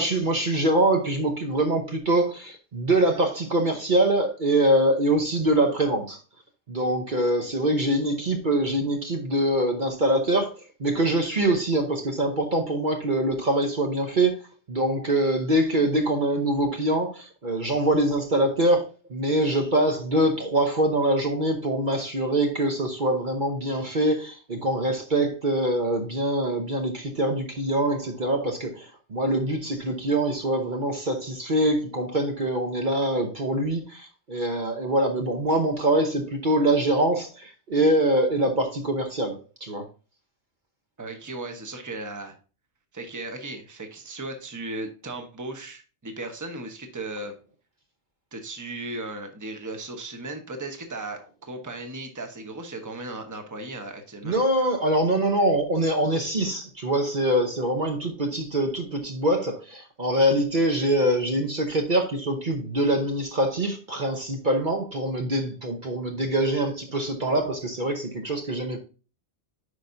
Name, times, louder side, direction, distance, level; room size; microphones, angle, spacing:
voice 1, 0.0-6.2 6.7-10.5 10.8-14.4 14.7-39.9 54.2-68.8, right 1 dB, 45° right, 1.0 m, -24 dB
voice 2, 41.0-42.3 42.9-47.3 48.3-54.3, right 2 dB, 15° right, 1.0 m, -36 dB
10.0 x 4.9 x 2.6 m
omnidirectional pair, 1.1 m